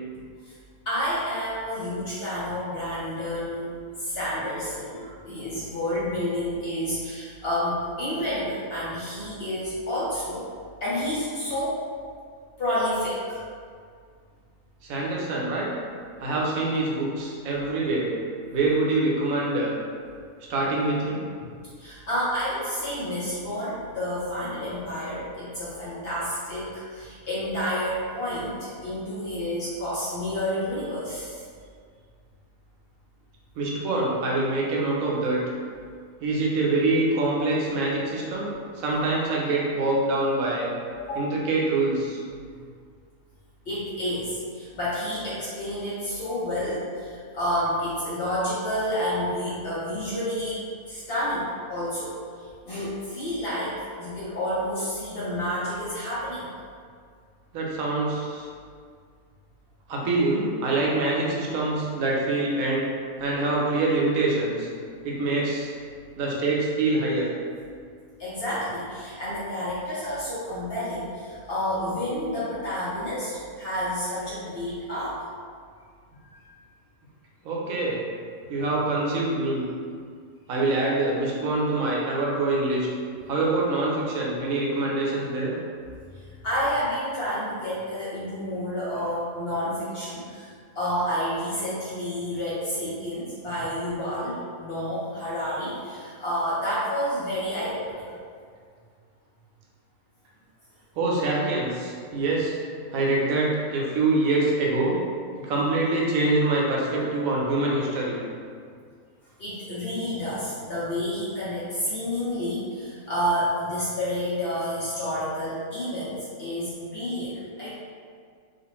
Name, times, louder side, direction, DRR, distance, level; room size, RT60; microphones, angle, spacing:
voice 1, 0.9-10.4 10.8-11.8 12.6-13.4 21.8-31.4 41.0-41.2 43.7-52.1 52.6-56.5 68.2-75.3 76.2-76.5 86.1-98.2 109.4-117.7, equal, 55° left, -9 dB, 0.7 m, -29 dB
voice 2, 14.8-15.7 16.2-18.1 18.5-19.7 20.5-21.2 33.6-35.4 36.2-38.5 38.8-40.7 41.1-42.2 57.5-58.5 59.9-62.9 63.2-64.7 65.0-65.7 66.2-67.3 77.4-78.0 78.5-79.6 80.5-82.9 83.3-85.5 101.0-102.5 102.9-104.9 105.4-108.2, right 2 dB, 75° right, -3 dB, 1.0 m, -25 dB
2.4 x 2.4 x 2.9 m, 2.1 s
omnidirectional pair, 1.5 m